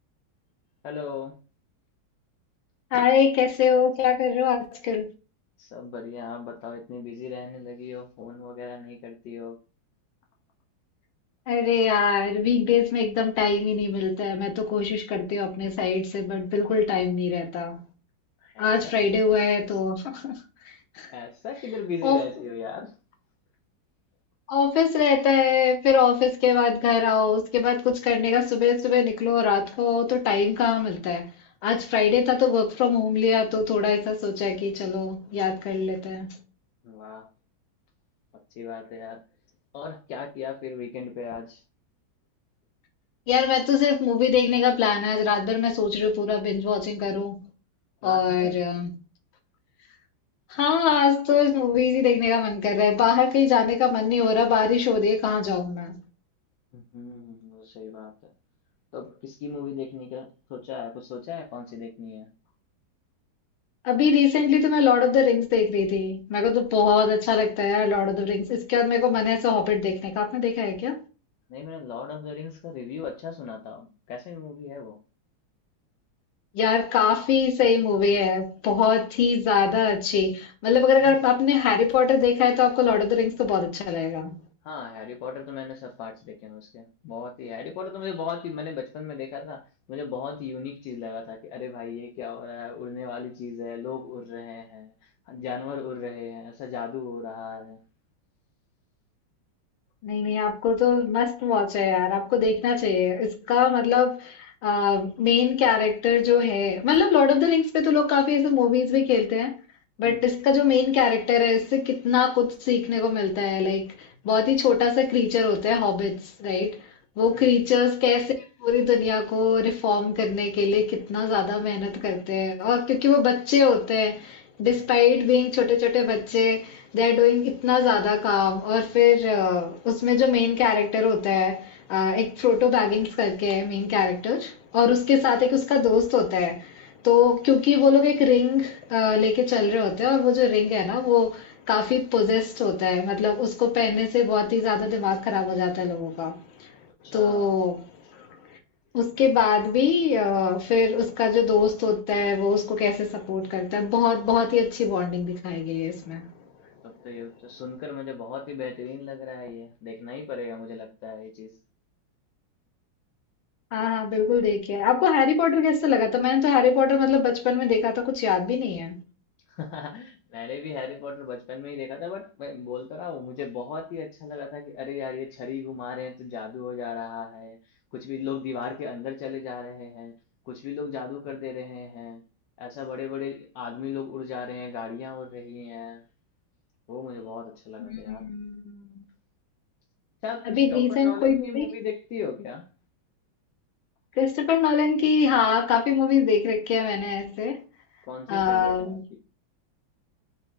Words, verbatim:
Hello. हाय, कैसे हो? क्या कर रहे हो आजकल? सब बढ़िया। आप बताओ, इतनी बिजी रहने लगी हो, फोन वगैरह नहीं करती हो। अरे यार, वीकडेज में एकदम टाइम ही नहीं मिलता है। मैं तो कोशिश करती हूँ अपने साइड से, बट बिल्कुल टाइम नहीं रहता। आज ऐ- फ्राइडे हुआ है तो ऐसा किधर बिजी ऑफ रहती हो यार। ऑफिस रहता है, फिर ऑफिस के बाद घर आओ, उसके बाद कुछ करने का, सुबह सुबह निकलो और रात को आओ, तो टाइम कहाँ मिलता है। आज फ्राइडे था तो वर्क फ्रॉम होम लिया, तो थोड़ा ऐसा सोचा कि चलो याद कर लेते हैं। वाह, अच्छी बात है यार। और क्या किया फिर वीकेंड पे आज। यार, मैं तो सिर्फ मूवी देखने का प्लान है। आज रात भर मैं सोच रही हूँ पूरा बिंज वॉचिंग करूँ। रात भर। और हाँ, आज तो मूवीज ही देखने का मन कर रहा है। बाहर कहीं जाने का मन नहीं हो रहा, बारिश हो रही है, कहाँ जाऊं मैं। हम्म वो सही बात है। तो अब किसकी मूवी देखने का सोचा है, कुछ सोचा है कौन सी देखनी है। अभी रिसेंटली तो मैं लॉर्ड ऑफ द रिंग्स देख रही थी। मेरे को तो बहुत अच्छा लगता है यार लॉर्ड ऑफ द रिंग्स। इसके बाद मेरे को मन है ऐसा हॉबिट देखने का। आपने देखा है क्या? नहीं, मैंने लॉर्ड ऑफ द रिंग्स का रिव्यू अच्छा सुना था। कैसे मूवी है वो। यार, काफी सही मूवी है। बहुत ही ज्यादा अच्छी। मतलब अगर अगर आपने हैरी पॉटर देखा है तो आपको लॉर्ड ऑफ द रिंग्स तो बहुत अच्छा लगेगा। हाँ, हैरी पॉटर तो मैंने सब पार्ट्स देखे हैं उसके। बहुत ही हैरी पॉटर तो मुझे बहुत ही, मैंने बचपन में देखा था। मुझे बहुत ही यूनिक चीज लगा था कि अरे भाई ये क्या हो रहा है, उड़ने वाली चीज है, लोग उड़ रहे हैं, जानवर उड़ रहे हैं, ऐसा जादू हो रहा है। नहीं नहीं, आपको तो मस्त वॉच है यार, आपको देखना चाहिए इसका। मतलब मेन कैरेक्टर जो है, मतलब लॉर्ड ऑफ द रिंग्स पे तो लोग काफी ऐसे मूवीज भी खेलते हैं, बट हम्म। इसका जो मेन कैरेक्टर है, इससे कितना कुछ सीखने को मिलता है। लाइक बहुत ही छोटा सा क्रीचर होता है हॉबिट्स, राइट? वो हम्म। क्रीचर्स कैसे पूरी दुनिया को रिफॉर्म करने के लिए कितना ज्यादा मेहनत करते हैं, और क्योंकि वो बच्चे होते हैं, डिस्पाइट बीइंग छोटे छोटे बच्चे, दे आर डूइंग इतना ज्यादा काम। और फिर अ, उसमें जो मेन कैरेक्टर होता है, अ, एक फ्रोटो बैगिंग्स करके है मेन कैरेक्टर, और उसके साथ एक उसका दोस्त होता है। तो क्योंकि वो लोग एक रिंग लेके चल रहे होते हैं, और वो जो रिंग है ना, वो काफी पोजेस्ड होता है। मतलब उसको पहनने से बहुत ही ज्यादा दिमाग खराब हो जाता है लोगों का। अच्छा। तो उसके बाद भी अ, फिर उसका जो दोस्त होता है वो उसको कैसे सपोर्ट करता है। बहुत बहुत ही अच्छी बॉन्डिंग दिखाई गई है इसमें। तब तो ये तो सुनकर मुझे बहुत ही बेहतरीन लग रहा है, ये देखना ही पड़ेगा मुझे लगता है ये चीज। हाँ हाँ, बिल्कुल देखिए। आपको हैरी पॉटर कैसे लगा था? मैंने तो हैरी पॉटर मतलब बचपन में देखा था, कुछ याद भी नहीं है। मैंने भी हैरी पॉटर बचपन में ही देखा था, बट मैं बोलता रहा हूँ, मुझे बहुत ही अच्छा लगा था कि अरे यार ये छड़ी घुमा रहे हैं तो जादू हो जा रहा है। कुछ भी लोग दीवार के अंदर चले जा रहे हैं, कुछ भी लोग जादू कर दे रहे हैं। ऐसा बड़े बड़े आदमी लोग उड़ जा रहे हैं, गाड़ियां उड़ रही हैं। वो मुझे बहुत अच्छा लगा था यार। हम्म। क्या आप अभी क्रिस्टोफर रिसेंट कोई नॉलन की मूवी? मूवी देखती हो क्या। क्रिस्टोफर नॉलन की, हाँ, काफी मूवीज देख रखी है मैंने ऐसे। कौन सी फेवरेट है आपकी।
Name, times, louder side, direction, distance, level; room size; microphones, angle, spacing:
voice 1, 0.8-1.4 5.6-9.6 18.4-18.9 21.1-22.9 36.8-37.3 38.6-39.2 39.7-41.6 48.0-48.6 56.7-58.1 58.9-62.3 71.5-75.0 81.0-81.2 84.6-94.9 95.3-97.8 110.0-110.3 117.3-117.6 124.7-124.9 147.0-147.5 156.8-161.5 169.5-177.6 177.9-180.1 180.5-182.2 182.6-186.0 186.9-188.2 190.2-192.7 198.1-199.2, left 6 dB, 75° left, 1.1 m, -36 dB
voice 2, 2.9-5.1 11.5-17.8 18.6-20.4 21.0-21.1 22.0-22.2 24.5-31.2 31.6-36.3 43.3-47.5 48.0-48.9 50.5-55.9 63.8-71.0 76.5-84.3 100.0-109.5 110.0-113.9 114.2-116.8 117.2-118.3 118.6-146.4 147.1-147.8 148.9-156.2 163.7-169.0 187.9-189.0 190.5-191.7 194.2-197.6 198.3-199.0, left 7 dB, 90° left, 1.5 m, -22 dB
4.1 x 2.3 x 3.2 m
omnidirectional pair, 2.2 m